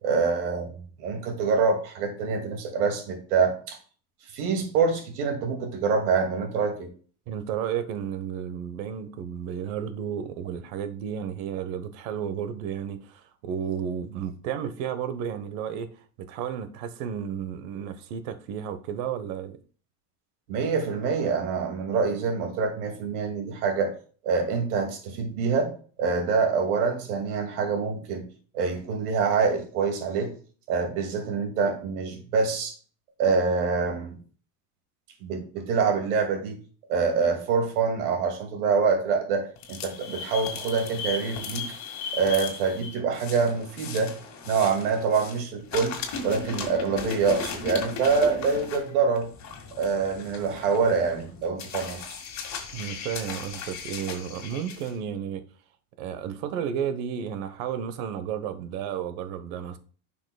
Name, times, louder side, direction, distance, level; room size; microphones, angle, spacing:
voice 1, 0.0-3.8 4.3-6.9 20.5-23.9 24.2-25.7 26.0-28.2 28.5-30.3 30.7-32.7 33.2-34.2 35.2-36.6 36.9-41.7 42.1-44.1 44.4-46.0 46.2-49.3 49.8-52.0, right 5 dB, 85° right, 2.3 m, -25 dB
voice 2, 7.3-19.6 52.7-55.4 56.0-59.8, right 8 dB, 65° right, 1.2 m, -32 dB
sound 1, 39.6-45.4 45.7-54.9, left 5 dB, 40° left, 2.0 m, -37 dB
10.5 x 6.0 x 2.3 m
supercardioid pair, 115°, 44 cm